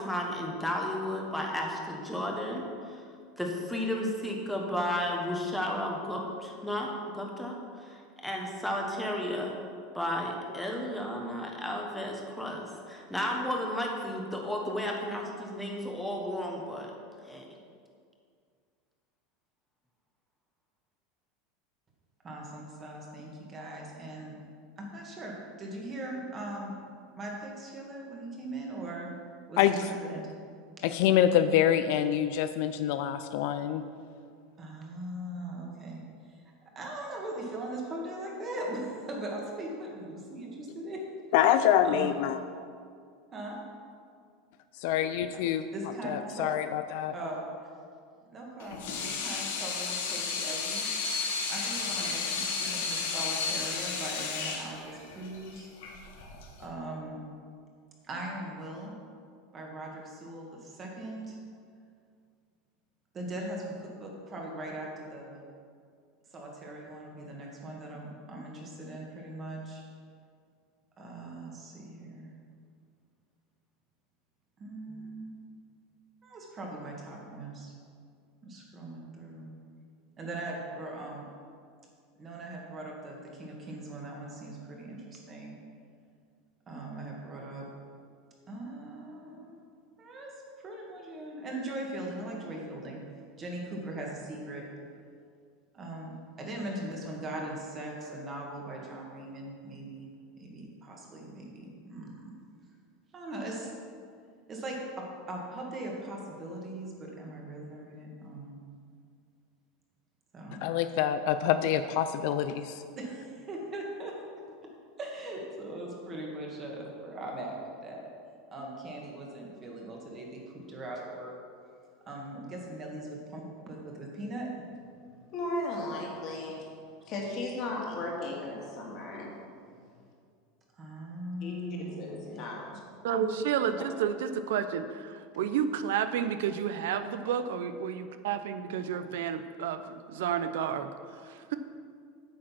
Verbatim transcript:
Time in Dollywood by Ashton Jordan, The Freedom Seeker by Ruchira Gupta, Gupta and Solitaria by Eliana Alves Cruz. Now, I'm more than likely, the, all the way I pronounce these names are all wrong, but hey. Awesome sauce. Thank you, guys. And I'm not sure, did you hear um, my picks, Sheila, when you came in, or... I, I came in at the very end. You just mentioned the last one. Ah, okay. I'm not really feeling this pub day like that, but I'll speak what I'm mostly interested in. Now, after I made my... Huh? Sorry, YouTube this popped up. Sorry about that. Oh, no problem. This kind of trouble takes edgy. I think I'm going to make some Solitaria by Eliana Alves Cruz. Um, Iron Will by Roderick Sewell the second. The Dead Husband Cookbook, probably right after the Solitaria one, will be the next one that I'm I'm interested in pretty much. Uh, let's see here. Mm, that's probably my top ones. I'm scrolling through. And then I had um, Nona had brought up the, the King of Kings one. That one seems pretty interesting. Um, I have brought up. Uh, that's pretty much it. And Joy Fielding. I like Joy Fielding. Jenny Cooper Has a Secret. Um, I didn't mention this one, God and Sex, a novel by John Raymond. Maybe, maybe, possibly, maybe. Hmm. I don't know. It's it's like a, a pub day of possibilities, but am I really going to read it? Um, so. I like that. A pub day of possibilities. So it's pretty much uh, where I'm at with that. Um, Candy wasn't feeling well today. They pooped her out for, um, I'm guessing Nellie's with, pump, with, with, with Peanut. More than likely, because she's not working this summer. Um, she chooses not. So Sheila, just a just a question: were you clapping because you have the book, or were you clapping because you're a fan of, of Zarna Garg?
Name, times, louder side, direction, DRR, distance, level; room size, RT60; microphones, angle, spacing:
voice 1, 0.0-2.9 3.4-9.5 9.9-16.9 17.3-17.4, left 1 dB, ahead, -1 dB, 1.2 m, -33 dB
voice 2, 22.2-24.4 24.8-26.7 27.2-29.1 29.5-30.3 34.6-36.0 36.3-36.4 36.7-41.0 41.4-42.1 43.3-43.6 45.5-46.5 47.1-47.7 48.3-50.9 51.5-55.7 56.6-57.2 58.0-58.9 59.5-61.4 63.1-65.4 66.3-69.8 71.0-72.3 74.6-75.3 76.2-77.7 78.4-79.5 80.2-81.3 82.2-85.5 86.7-87.7 88.5-89.6 90.0-93.0 93.4-94.6 95.7-102.3 103.1-103.7 104.5-108.6 110.3-110.6 113.0-114.1 115.0-118.1 118.5-121.3 122.1-124.5 128.4-128.5 130.8-132.4, right 1 dB, 20° right, -1 dB, 1.7 m, -40 dB
voice 3, 29.6-29.9 30.8-33.8 41.3-42.4 44.8-45.6 46.0-47.1 110.6-112.8, left 10 dB, 60° left, 10 dB, 0.4 m, -26 dB
Water tap faucet / Sink (filling or washing), 48.6-56.6, left 5 dB, 85° left, 1.7 m, -33 dB
voice 4, 125.3-126.7 127.0-129.4 131.4-131.5 131.9-132.8 133.1-133.3, left 2 dB, 35° left, -1 dB, 2.1 m, -36 dB
voice 5, 133.0-140.9 141.2-141.6, right 8 dB, 85° right, 10 dB, 0.6 m, -31 dB
8.8 x 7.6 x 5.8 m, 2.2 s
supercardioid pair, 165°, 0 cm